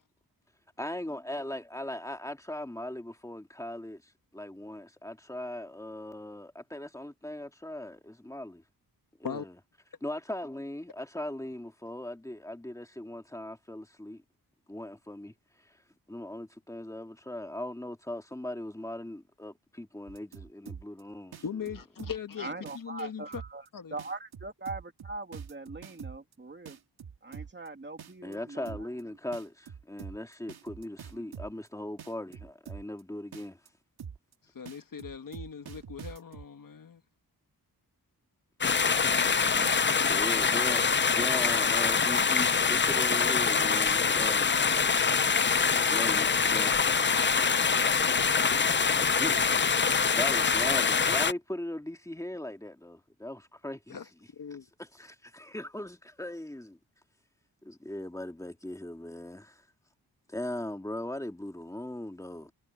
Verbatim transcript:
I ain't gonna act like I like I, I tried Molly before in college, like once. I tried uh I think that's the only thing I tried. It's Molly. Molly. Yeah. No, I tried lean. I tried lean before. I did I did that shit one time, I fell asleep. Wasn't for me. Them the only two things I ever tried. I don't know, talk somebody was modding up people and they just and they blew the room. What made you do that? I ain't gonna lie. Uh, the hardest drug I ever tried was that lean though, for real. I ain't tried no pills. Yeah, I tried lean in college, and that shit put me to sleep. I missed the whole party. I ain't never do it again. So they say that lean is liquid heroin, man. Yeah, yeah, yeah. Why they put it on D C head like that though? That was crazy. It was crazy. Let's get everybody back in here, man. Damn, bro. Why they blew the room, though?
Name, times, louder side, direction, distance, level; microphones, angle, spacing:
voice 1, 0.8-8.6 9.2-9.5 10.0-14.2 14.7-15.3 15.6-15.8 16.1-21.4 28.2-33.6 35.0-35.1 40.1-40.8 41.1-44.6 45.8-46.8 49.0-49.4 49.7-54.0 54.8-56.8 57.6-59.6 60.3-62.5, left 1 dB, 10° left, 1.9 m, -39 dB
sound 1, 20.1-21.0 21.3-22.3 22.6-23.0 23.3-23.7 24.0-26.3 26.6-27.7 28.0-28.3 28.6-29.0 29.3-31.7 32.0-33.0 33.3-33.7 34.0-34.3 34.6-36.4, right 7 dB, 80° right, 2.5 m, -44 dB
voice 2, 21.4-23.4 23.7-23.9 34.5-37.0 49.5-49.7 53.9-54.0 54.3-54.7, left 7 dB, 60° left, 1.5 m, -40 dB
voice 3, 22.4-23.7 23.9-26.8 27.2-28.9 31.1-31.2 39.3-39.9 40.4-40.6, right 3 dB, 30° right, 2.2 m, -41 dB
sound 2, 38.6-51.3, left 5 dB, 30° left, 0.6 m, -25 dB
wide cardioid pair, 135°, 38 cm